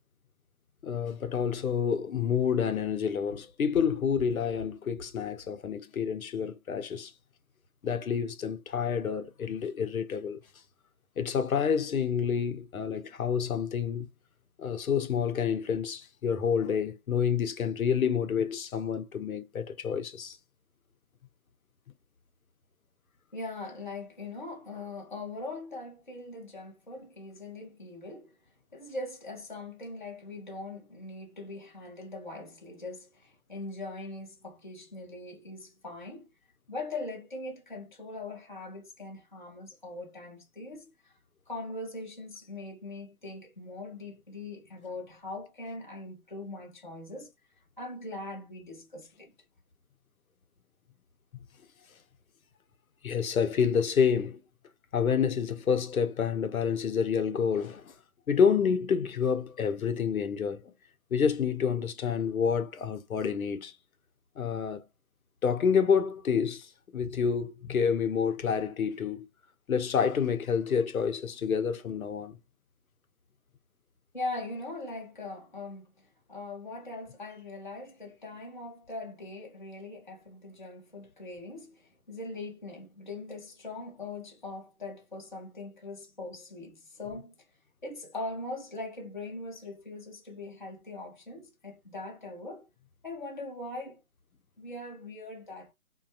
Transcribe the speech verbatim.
Uh, but also mood and energy levels. People who rely on quick snacks often experience sugar crashes that leaves them tired or ir- irritable. It's surprisingly uh, like how something uh, so small can influence your whole day. Knowing this can really motivate someone to make better choices. Yeah, like you know, uh, overall, I feel the junk food isn't it evil? It's just uh, something like we don't need to be handled the wisely. Just enjoying it occasionally is fine, but the letting it control our habits can harm us over time. These conversations made me think more deeply about how can I improve my choices. I'm glad we discussed it. Yes, I feel the same. Awareness is the first step, and balance is the real goal. We don't need to give up everything we enjoy. We just need to understand what our body needs. Uh, Talking about this with you gave me more clarity too. Let's try to make healthier choices together from now on. Yeah, you know, like uh, um, uh, what else I realized the time of the day really affect the junk food cravings is a late night, bring the strong urge of that for something crisp or sweet. So it's almost like a brain was refuses to be healthy options at that hour. I wonder why we are weird that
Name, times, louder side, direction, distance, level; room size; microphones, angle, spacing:
voice 1, 0.8-7.1 7.8-10.4 11.2-14.1 14.6-20.4 53.0-54.4 54.9-57.9 58.3-60.7 61.1-63.7 64.4-64.8 65.4-69.3 69.7-72.4, left 7 dB, 75° left, 0.6 m, -28 dB
voice 2, 23.3-28.3 28.7-36.3 36.7-41.1 41.5-47.3 47.8-49.3 74.1-87.4 87.8-92.7 93.0-94.0 94.6-95.7, left 2 dB, 35° left, 0.5 m, -41 dB
3.1 x 2.3 x 2.6 m
hypercardioid pair, 175°, 43 cm